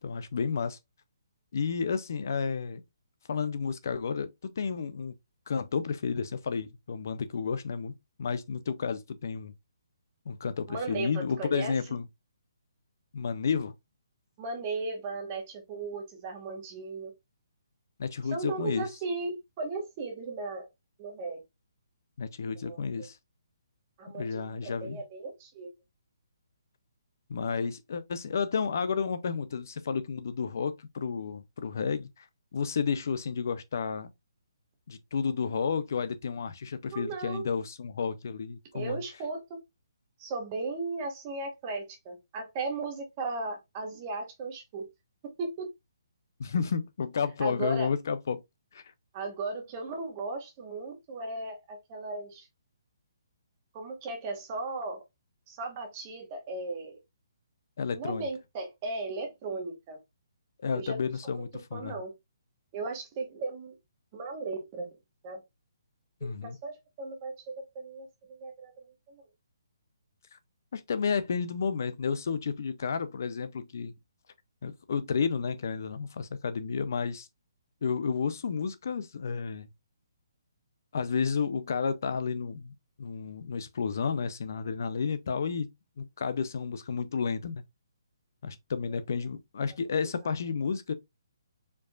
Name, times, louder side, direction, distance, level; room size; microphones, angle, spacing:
voice 1, 0.0-0.8 1.5-2.8 3.3-5.1 5.5-7.9 8.2-9.5 10.3-12.1 13.1-13.7 18.0-18.9 22.2-23.2 24.1-25.0 27.3-32.3 32.5-34.1 34.9-39.0 46.4-48.4 48.7-48.8 57.8-58.3 60.6-62.0 66.2-66.6 70.3-70.4 70.7-73.9 74.6-77.3 77.8-79.7 80.9-82.7 83.0-85.7 86.0-87.6 88.4-90.9, left 5 dB, 45° left, 0.5 m, -31 dB
voice 2, 10.7-11.7 14.4-17.1 18.3-20.7 21.0-21.4 22.6-22.8 24.0-25.7 36.9-37.4 38.7-39.6 40.2-44.8 45.4-45.7 47.4-47.9 49.1-52.5 53.7-55.0 55.5-57.0 57.9-60.0 60.7-61.4 61.7-62.1 62.7-63.8 64.1-64.9 65.2-65.4 66.4-68.7 69.1-69.2, right 3 dB, 20° right, 1.1 m, -36 dB
4.8 x 4.6 x 2.3 m
hypercardioid pair, 180°, 2 cm